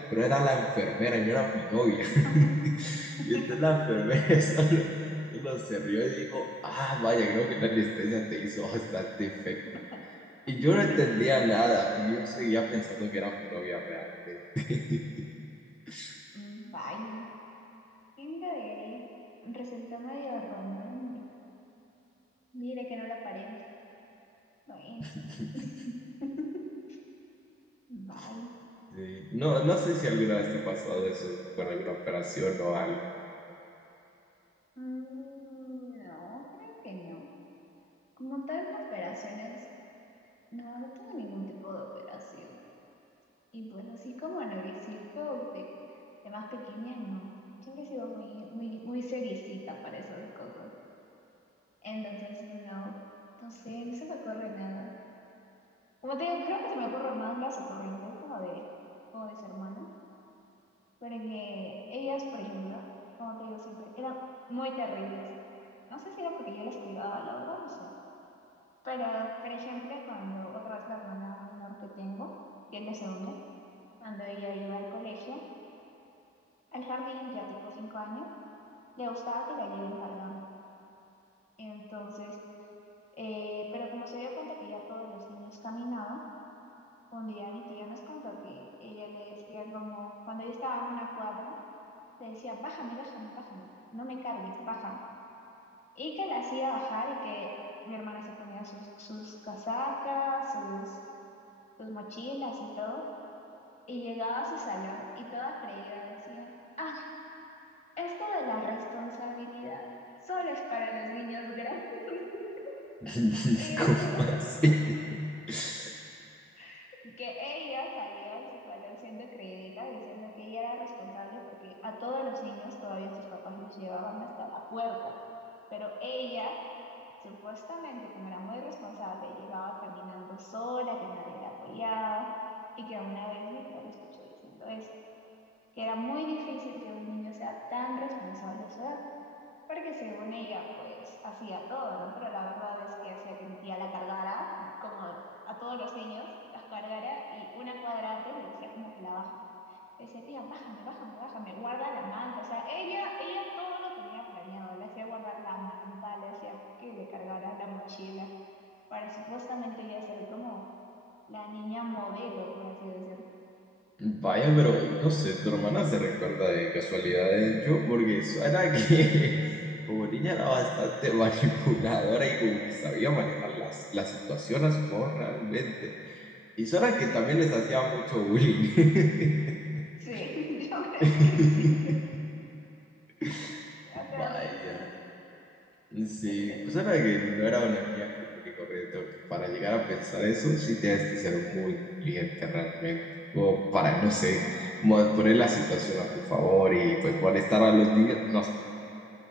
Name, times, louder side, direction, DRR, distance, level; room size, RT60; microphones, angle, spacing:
voice 1, 0.0-4.9 5.3-9.6 10.5-15.3 15.9-16.1 25.0-25.6 28.2-28.3 28.9-33.0 113.0-114.4 114.6-115.2 115.5-115.9 164.0-169.6 169.9-176.3 176.6-179.9 181.0-182.0 183.2-183.6 184.1-184.9 185.9-188.1 188.4-193.0 193.3-198.5, equal, 5° left, -2 dB, 0.4 m, -27 dB
voice 2, 2.2-2.5 3.2-3.6 9.9-10.0 10.5-11.0 16.3-17.3 18.2-19.0 19.4-21.2 22.5-23.6 24.7-25.0 25.5-26.6 26.9-27.0 27.9-28.5 34.8-37.3 38.2-39.6 40.5-42.7 43.5-45.7 46.2-47.4 47.6-50.7 51.8-52.9 53.4-54.9 56.0-58.6 59.1-59.9 61.0-62.8 63.2-64.2 64.5-65.3 65.9-67.9 68.8-72.3 72.7-73.3 74.0-75.4 76.7-78.3 79.0-80.4 81.6-82.4 83.1-86.2 87.1-91.5 92.2-95.0 95.9-97.5 97.8-101.0 101.8-103.0 103.9-107.0 108.0-109.9 110.3-112.7 113.5-114.4 114.6-114.7 116.6-125.1 125.7-126.6 127.2-132.3 132.8-133.9 134.2-134.9 135.8-139.0 139.7-145.2 145.4-149.3 150.0-158.3 158.9-160.7 161.3-163.2 176.7-177.2 180.0-181.9 183.3-184.9 186.2-186.8 194.1-194.6, left 1 dB, 40° left, 0 dB, 1.5 m, -38 dB
12.5 x 6.2 x 7.1 m, 3.0 s
head